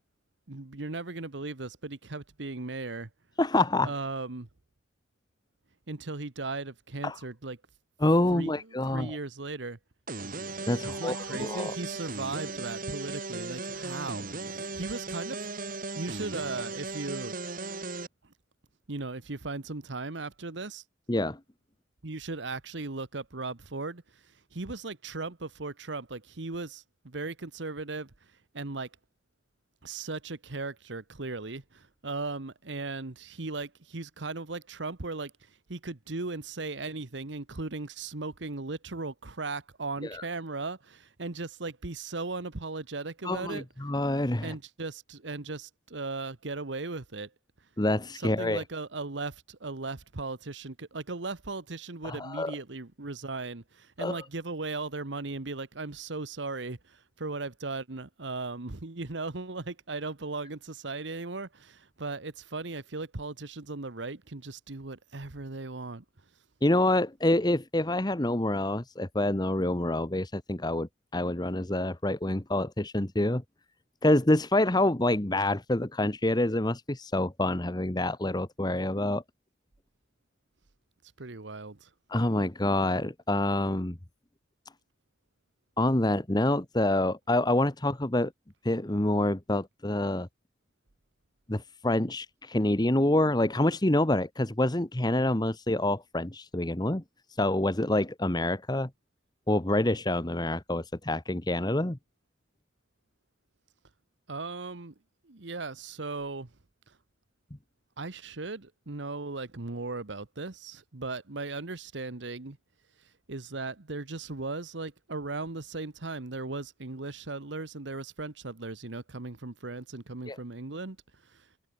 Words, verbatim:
you're never going to believe this, but he kept being mayor um, until he died of cancer, like oh three, my God. three years later. That's Isn't that crazy? He survived that politically. Like, how? He was kind of... You should, uh, if you... You know, if you find some time after this... Yeah. You should actually look up Rob Ford. He was like Trump before Trump. Like, he was very conservative and, like, such a character, clearly. Um, and he, like, he's kind of like Trump, where, like, he could do and say anything, including smoking literal crack on yeah. camera, and just, like, be so unapologetic about oh my it. God. And just, and just, uh, get away with it. That's Something scary. like a, a left a left politician could, like a left politician would uh, immediately resign and uh, like give away all their money and be like, I'm so sorry for what I've done. Um, you know, like I don't belong in society anymore. But it's funny. I feel like politicians on the right can just do whatever they want. You know what? If if I had no morals, if I had no real moral base, I think I would I would run as a right wing politician too. Because despite how like bad for the country it is, it must be so fun having that little to worry about. It's pretty wild. Oh my God. Um, on that note, though, I, I want to talk about a bit more about the the French-Canadian War. Like, how much do you know about it? Because wasn't Canada mostly all French to begin with? So was it like America? Well, British owned America was attacking Canada? Um, yeah, so I should know like more about this, but my understanding is that there just was like around the same time, there was English settlers and there was French settlers, you know, coming from France and coming yeah. from England.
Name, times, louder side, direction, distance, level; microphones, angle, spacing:
voice 1, 0.5-3.1 3.8-4.5 5.9-7.6 8.3-9.8 10.9-15.4 15.9-17.3 18.2-18.3 18.9-20.8 22.0-24.0 24.5-28.1 28.5-28.9 29.8-35.3 35.7-43.6 44.4-47.3 48.1-66.0 81.2-81.9 104.3-104.9 105.2-106.5 108.0-112.6 113.3-121.0 121.3-121.4, right 3 dB, 75° right, 1.3 m, -37 dB
voice 2, 3.4-3.9 7.0-7.2 8.0-9.1 10.7-11.7 21.1-21.4 40.0-40.2 43.2-44.5 47.8-48.6 52.0-52.5 54.0-54.2 66.6-73.4 74.0-79.2 82.1-84.0 85.8-88.3 88.6-90.3 91.5-97.0 97.4-98.9 99.5-102.0 120.3-120.4, left 1 dB, 20° left, 1.3 m, -27 dB
sound 1, 10.1-18.1, right 3 dB, 50° right, 3.7 m, -37 dB
head